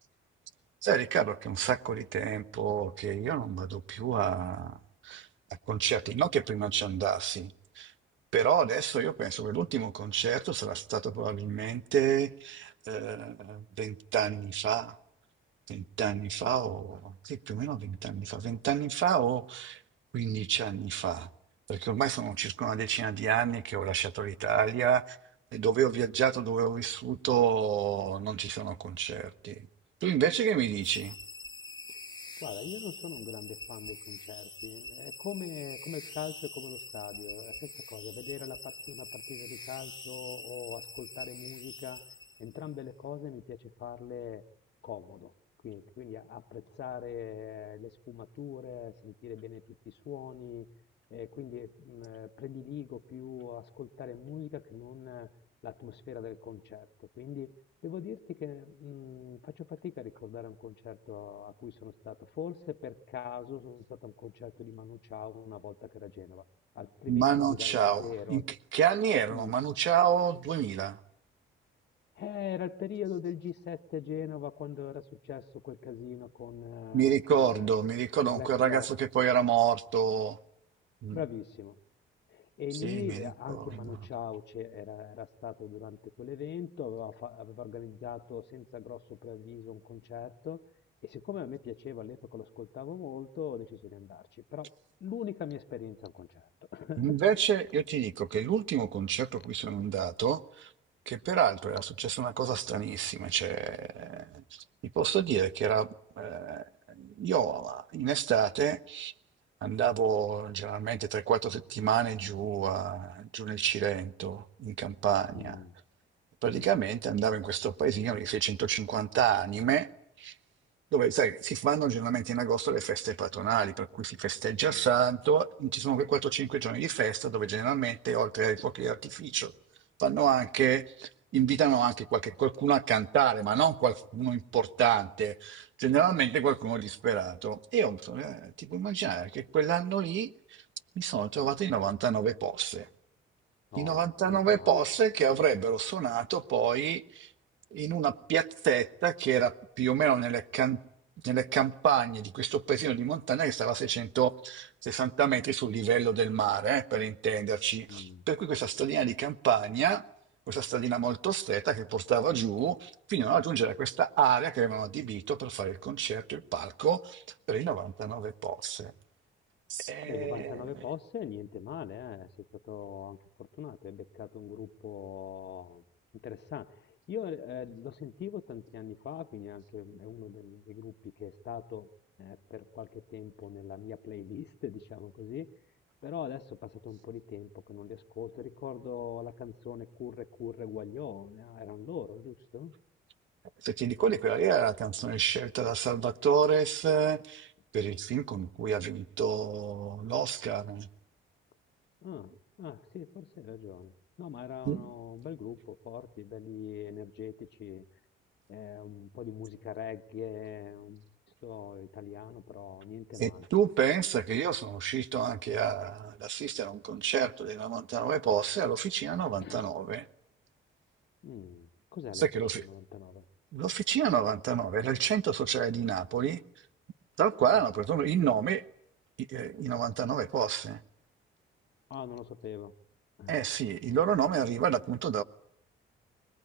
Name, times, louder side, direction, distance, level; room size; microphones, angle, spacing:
voice 1, 0.8-4.8 5.0-5.3 5.7-7.9 8.3-15.0 15.7-19.8 20.1-21.3 21.7-25.2 25.5-29.7 30.0-31.1 67.1-68.4 68.7-71.0 76.9-80.4 81.0-81.2 82.8-83.3 97.0-100.7 101.1-104.6 105.0-106.7 107.0-109.1 109.6-115.6 116.4-119.9 120.2-120.3 120.9-129.5 130.0-140.3 141.0-142.9 143.8-147.3 147.7-150.8 151.2-160.0 160.5-168.9 169.7-170.6 193.6-200.9 204.6-204.8 213.2-220.1 222.1-222.6 223.5-226.4 227.2-228.6 229.3-230.8 233.3-235.2, right 9 dB, 75° right, 1.3 m, -29 dB
sound 1, 30.8-42.7, left 3 dB, 20° left, 1.5 m, -44 dB
voice 2, 32.4-42.1 42.4-44.4 44.8-45.3 45.6-50.7 51.1-55.3 55.6-57.5 57.8-66.4 66.7-68.4 69.3-69.5 72.1-77.9 78.2-78.9 81.1-81.8 82.3-90.6 91.0-97.2 115.3-115.7 116.5-116.7 124.7-124.8 143.7-144.8 157.9-158.2 170.1-172.3 172.6-175.8 176.1-181.9 182.2-185.5 186.0-192.7 202.0-202.3 202.6-203.9 204.2-207.8 208.5-211.1 211.4-213.5 219.4-219.6 221.2-222.2 222.6-223.2 227.4-227.6 231.9-232.7 233.2-233.4 233.8-234.0, left 9 dB, 60° left, 1.3 m, -42 dB
25.0 x 20.5 x 9.9 m
cardioid pair, 90°, 20 cm